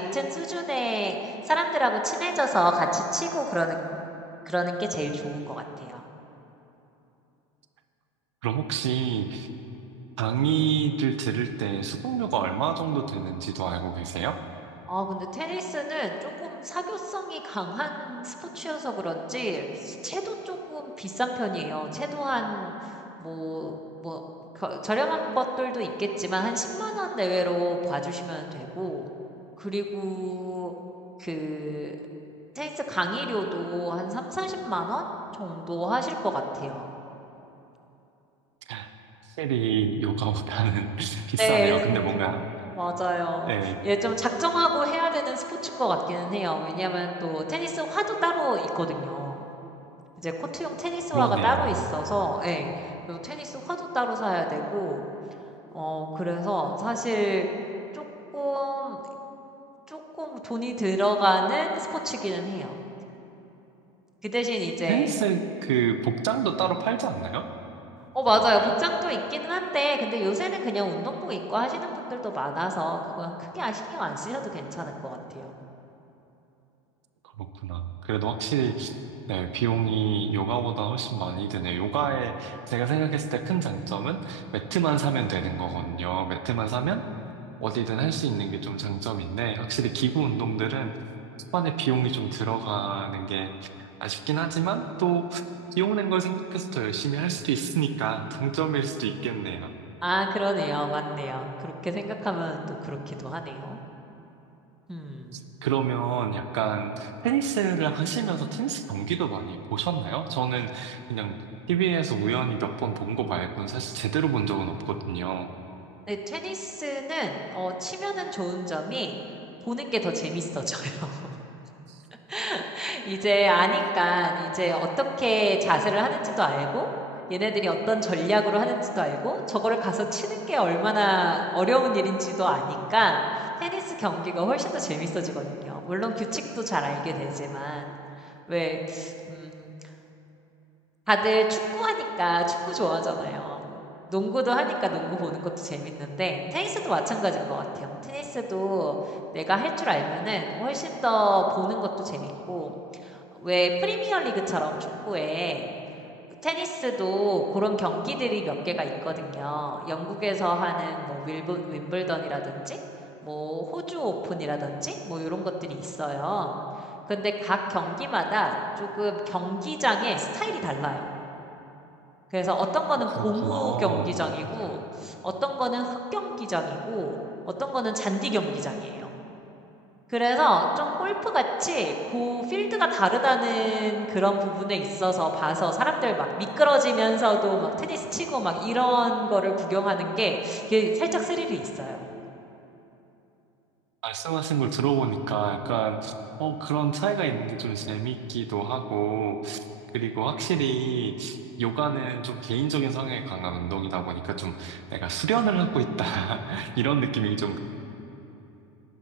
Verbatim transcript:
같은 수준의 사람들하고 친해져서 같이 치고 그러는, 그러는 게 제일 좋은 것 같아요. 그럼 혹시 강의를 들을 때 수강료가 얼마 정도 드는지도 알고 계세요? 아, 근데 테니스는 조금 사교성이 강한 스포츠여서 그런지 채도 조금 비싼 편이에요. 채도 한 뭐, 뭐 저렴한 것들도 있겠지만 한 십만 원 내외로 봐주시면 되고, 그리고 그 테니스 강의료도 한 삼사십만 원 정도 하실 것 같아요. 확실히 요가보다는 비싸네요. 네. 근데 뭔가 맞아요. 네. 예, 좀 작정하고 해야 되는 스포츠인 것 같기는 해요. 왜냐하면 또 테니스 화도 따로 있거든요. 이제 코트용 테니스화가 그러네요. 따로 있어서, 예, 그리고 테니스 화도 따로 사야 되고, 어 그래서 사실 조금 조금 돈이 들어가는 스포츠기는 해요. 그 대신 이제 테니스 그 복장도 따로 팔지 않나요? 어 맞아요. 복장도 있기는 한데 근데 요새는 그냥 운동복 입고 하시는 분들도 많아서 그건 크게 신경 안 쓰셔도 괜찮을 것 같아요. 그렇구나. 그래도 확실히 네, 비용이 요가보다 훨씬 많이 드네요. 요가에 제가 생각했을 때 큰 장점은 매트만 사면 되는 거거든요. 매트만 사면 어디든 할 수 있는 게 좀 장점인데 확실히 기구 운동들은 초반에 비용이 좀 들어가는 게 아쉽긴 하지만 또 비용 낸 걸 생각해서 더 열심히 할 수도 있으니까 장점일 수도 있겠네요. 아 그러네요. 맞네요. 그렇게 생각하면 또 그렇기도 하네요. 음. 그러면 약간 테니스를 하시면서 테니스 경기도 많이 보셨나요? 저는 그냥 티비에서 우연히 몇 번 본 거 말고는 사실 제대로 본 적은 없거든요. 네, 테니스는 어, 치면은 좋은 점이 보는 게 더 재밌어져요. 이제 아니까 이제 어떻게 자세를 하는지도 알고 얘네들이 어떤 전략으로 하는지도 알고 저거를 가서 치는 게 얼마나 어려운 일인지도 아니까 테니스 경기가 훨씬 더 재밌어지거든요. 물론 규칙도 잘 알게 되지만 왜 음, 다들 축구하니까 축구 좋아하잖아요. 농구도 하니까 농구 보는 것도 재밌는데 테니스도 마찬가지인 것 같아요. 테니스도 내가 할 줄 알면은 훨씬 더 보는 것도 재밌고 왜 프리미어리그처럼 축구에 테니스도 그런 경기들이 몇 개가 있거든요. 영국에서 하는 뭐 윌브, 윈블던이라든지 뭐 호주 오픈이라든지 뭐 이런 것들이 있어요. 근데 각 경기마다 조금 경기장의 스타일이 달라요. 그래서 어떤 거는 고무 경기장이고 어떤 거는 흙 경기장이고 어떤 거는 잔디 경기장이에요. 그래서 좀 골프같이 그 필드가 다르다는 그런 부분에 있어서 봐서 사람들 막 미끄러지면서도 막 테니스 치고 막 이런 거를 구경하는 게 살짝 스릴이 있어요. 말씀하신 걸 들어보니까 약간 어, 그런 차이가 있는 게 좀 재밌기도 하고 그리고 확실히 요가는 좀 개인적인 성향이 강한 운동이다 보니까 좀 내가 수련을 하고 있다 이런 느낌이 좀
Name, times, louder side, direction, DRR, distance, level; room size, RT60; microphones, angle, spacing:
voice 1, 0.0-4.0 4.5-6.0 14.9-22.7 23.2-23.7 24.0-24.2 24.5-29.1 29.6-30.7 31.2-32.0 32.6-35.1 35.4-36.8 41.4-42.0 42.7-43.5 43.8-49.5 50.2-55.0 55.7-57.5 57.9-58.0 58.3-59.0 59.9-62.8 64.2-65.1 68.1-75.5 100.0-103.8 104.9-105.3 116.1-119.2 119.6-121.4 122.3-126.9 127.3-137.9 138.5-139.7 141.1-143.8 144.1-152.7 153.0-153.1 153.4-155.8 156.4-162.8 163.2-166.6 167.1-171.0 172.3-179.2 180.1-192.0, right 1 dB, 5° right, 3 dB, 1.0 m, -27 dB
voice 2, 8.4-9.5 10.2-14.4 38.7-38.9 39.4-42.5 43.4-43.8 51.1-51.7 64.9-67.4 68.5-68.7 77.4-79.0 79.3-87.0 87.6-90.9 91.5-93.7 94.0-95.4 95.7-99.7 105.3-111.4 111.7-115.5 121.9-122.0 173.1-174.1 194.0-199.6 199.9-207.6, right 8 dB, 85° right, 10 dB, 0.4 m, -27 dB
11.0 x 9.5 x 3.3 m, 3.0 s
hypercardioid pair, 85°, 15 cm